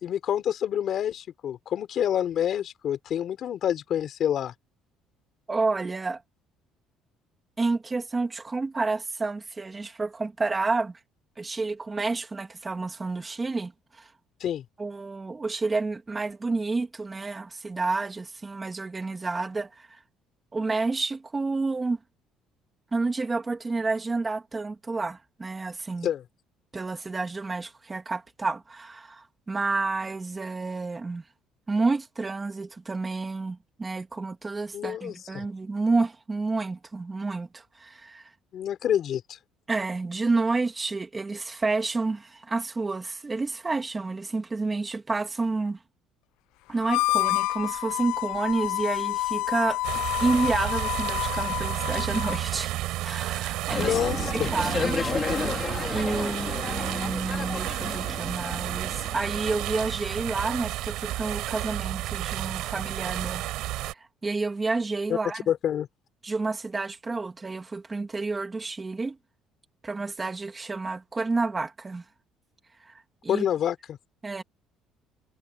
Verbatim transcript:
E me conta sobre o México, como que é lá no México? Eu tenho muita vontade de conhecer lá. Olha, em questão de comparação, se a gente for comparar o Chile com o México, né, que estávamos falando do Chile, Sim, o, o Chile é mais bonito, né, a cidade, assim, mais organizada. O México, eu não tive a oportunidade de andar tanto lá, né, assim, certo. pela cidade do México, que é a capital. Mas é muito trânsito também, né, como toda cidade Nossa, grande, muito, muito, muito. não acredito. É, de noite eles fecham as ruas. Eles fecham, eles simplesmente passam. Não é cone, é como se fossem cones, e aí fica inviável você andar de carro pela cidade à noite. É bem Nossa, complicado. Mas aí eu viajei lá, né? Porque eu fui para um casamento de um familiar meu. E aí eu viajei lá ah, que bacana. de uma cidade para outra. Aí eu fui pro interior do Chile, para uma cidade que chama Cuernavaca. E Cuernavaca?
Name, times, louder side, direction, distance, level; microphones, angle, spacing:
voice 1, 0.0-4.5 14.4-14.6 26.0-26.2 34.7-35.5 38.5-39.4 53.8-54.5 65.5-65.9 73.3-74.0, left 10 dB, 45° left, 4.4 m, -27 dB
voice 2, 5.5-6.2 7.6-11.0 11.4-14.1 14.8-20.0 20.5-22.0 22.9-26.1 26.7-31.2 31.7-38.3 39.7-45.8 46.7-49.8 50.2-52.8 53.0-54.0 54.3-55.3 55.9-63.4 63.9-65.4 66.2-69.2 69.8-72.0 72.9-73.4 74.2-74.4, right 3 dB, 15° right, 2.7 m, -30 dB
Harmonica, 46.8-52.5, left 19 dB, 85° left, 0.4 m, -28 dB
sound 1, 49.8-63.9, right 16 dB, 75° right, 4.7 m, -31 dB
sound 2, 53.7-59.9, left 5 dB, 25° left, 2.2 m, -32 dB
cardioid pair, 155°, 0 cm